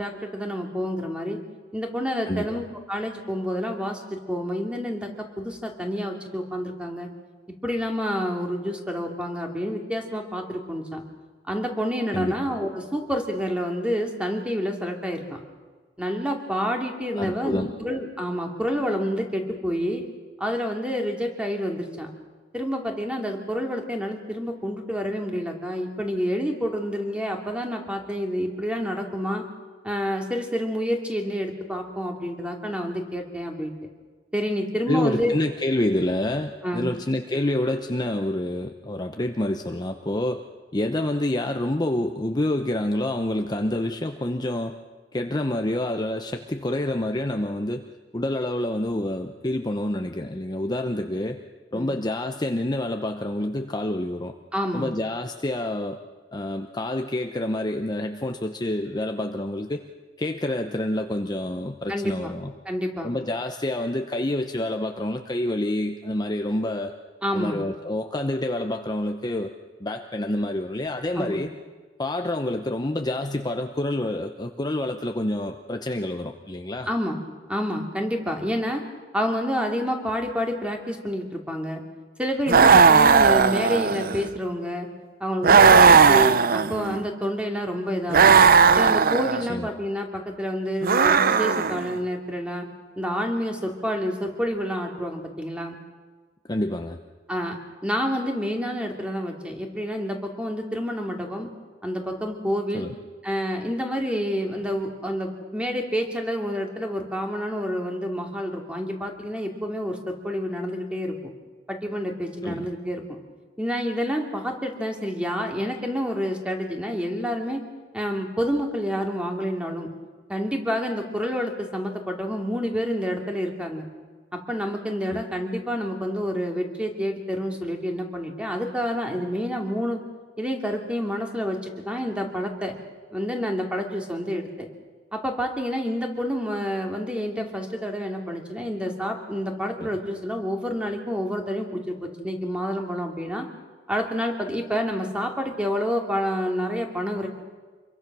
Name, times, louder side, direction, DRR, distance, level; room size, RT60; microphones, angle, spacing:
voice 1, 0.0-1.4 1.7-4.0 4.3-5.1 5.4-7.1 7.6-11.0 11.5-15.4 16.0-20.0 20.4-22.1 22.5-29.4 29.8-33.7 34.3-35.3 36.6-36.9 51.7-51.9 54.5-54.9 61.9-62.3 62.7-63.1 67.2-67.6 71.2-71.4 76.9-77.2 77.5-78.8 79.1-81.8 82.2-84.9 85.2-88.4 88.8-92.7 93.0-95.8 97.3-101.5 101.8-102.9 103.2-111.1 111.7-113.2 113.6-117.6 117.9-119.9 120.3-123.9 124.5-130.0 130.4-132.8 133.1-134.7 135.1-143.5 143.9-147.3, equal, 5° right, 2 dB, 2.7 m, -28 dB
voice 2, 2.3-2.6 12.1-12.3 17.1-17.7 34.9-40.4 40.7-44.8 45.1-47.8 48.1-51.4 51.7-54.3 54.7-56.0 56.3-59.8 60.2-62.5 63.0-66.9 67.3-69.5 69.8-71.5 72.0-76.9 82.6-82.8 85.9-86.1 89.5-89.7 96.5-97.0 102.7-102.9 112.4-112.7 125.1-125.2 139.8-139.9, left 1 dB, 25° left, 5 dB, 0.9 m, -27 dB
sound 1, 82.5-84.3 85.4-87.0 88.1-89.5 90.8-91.9, right 5 dB, 55° right, 0.7 m, -16 dB
26.0 x 22.5 x 6.2 m, 1.4 s
head